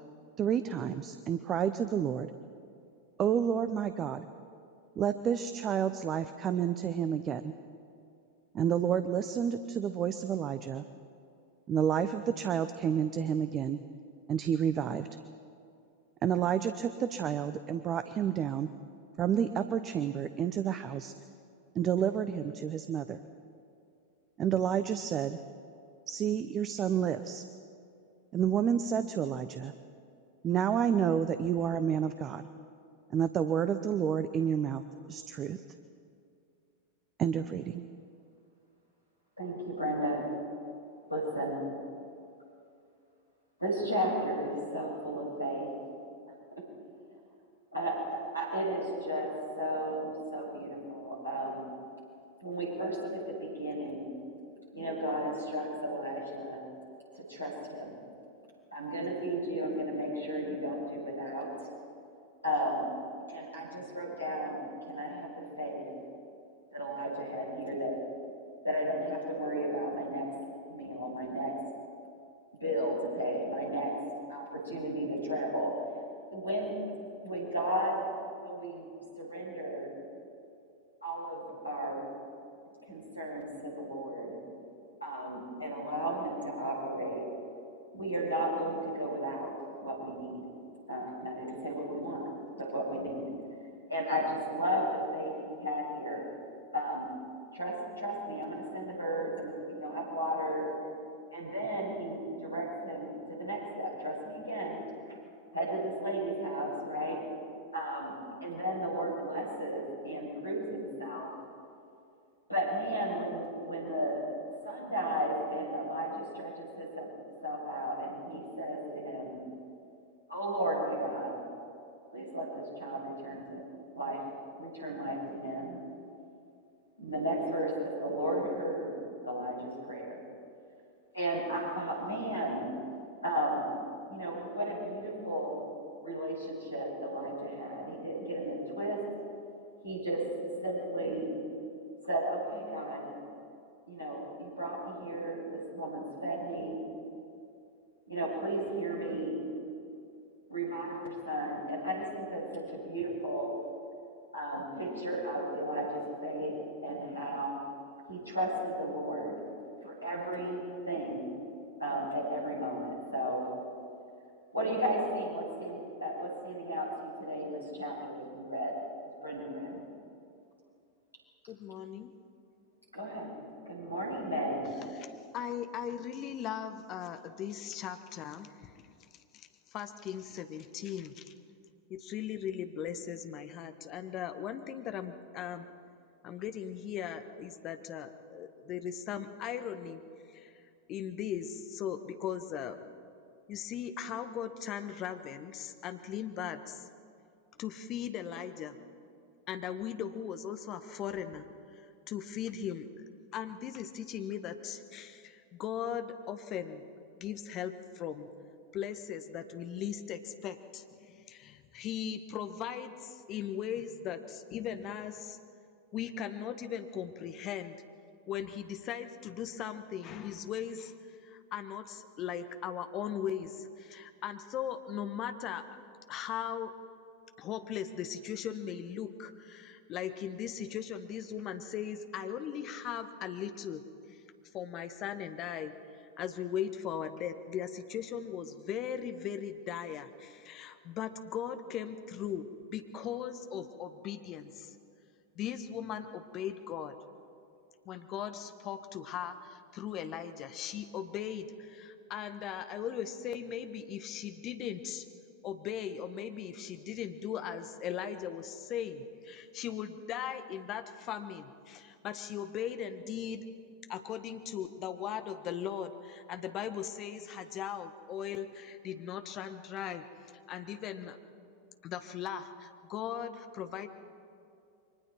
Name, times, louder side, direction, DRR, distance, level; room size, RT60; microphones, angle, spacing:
voice 1, 0.4-2.3 3.2-4.3 5.0-7.5 8.5-10.9 11.7-13.8 14.3-15.1 16.2-18.7 19.2-21.1 21.7-23.2 24.4-25.4 26.1-27.4 28.3-29.7 30.4-32.4 33.1-34.8 35.1-35.6 37.2-37.8, right 8 dB, 30° right, 11 dB, 0.7 m, -30 dB
voice 2, 39.4-40.2 41.1-41.6 43.6-45.7 46.6-46.7 47.7-51.7 52.4-54.1 54.7-56.6 57.2-57.9 58.7-61.5 62.4-62.9 63.3-64.6 64.9-65.9 66.7-68.0 68.6-70.3 70.7-71.6 72.6-74.0 74.3-75.9 76.3-76.8 77.2-78.1 78.4-78.9 79.2-79.9 81.0-82.1 82.9-84.4 85.0-87.2 87.9-89.6 89.8-90.4 90.9-92.3 92.6-93.3 93.9-96.3 96.7-97.1 97.5-100.7 101.3-104.8 105.5-107.2 107.7-111.3 112.5-114.2 114.6-117.1 117.4-119.4 120.3-121.4 122.1-123.6 123.9-124.2 124.6-125.8 127.0-129.0 129.2-130.2 131.1-132.7 133.2-133.7 134.1-135.6 136.0-139.0 139.8-140.3 140.6-141.3 142.0-143.1 143.9-146.8 148.1-149.4 150.5-153.5 154.3-156.6 156.8-157.6 158.1-159.3 159.8-161.3 161.8-163.5 164.5-168.8 169.2-169.8 172.9-173.4 173.7-174.7, right 1 dB, 85° left, -2 dB, 6.6 m, -34 dB
voice 3, 171.5-172.1 174.9-178.9 179.3-181.3 181.9-185.7 186.2-190.0 190.3-190.5 190.9-192.8 193.5-196.8 197.6-198.8 199.5-201.5 201.7-202.9 203.3-206.8 207.2-208.3 208.7-215.4 215.9-217.8 218.3-220.9 221.2-225.7 226.1-226.7 227.4-233.8 234.1-234.2 234.5-244.7 245.3-246.9 247.8-255.1 255.4-263.4 263.9-270.1 270.5-271.2 271.8-273.9, left 9 dB, 35° left, 8 dB, 1.4 m, -38 dB
29.5 x 24.0 x 4.6 m, 2.5 s
figure-of-eight pair, 90°, 0 cm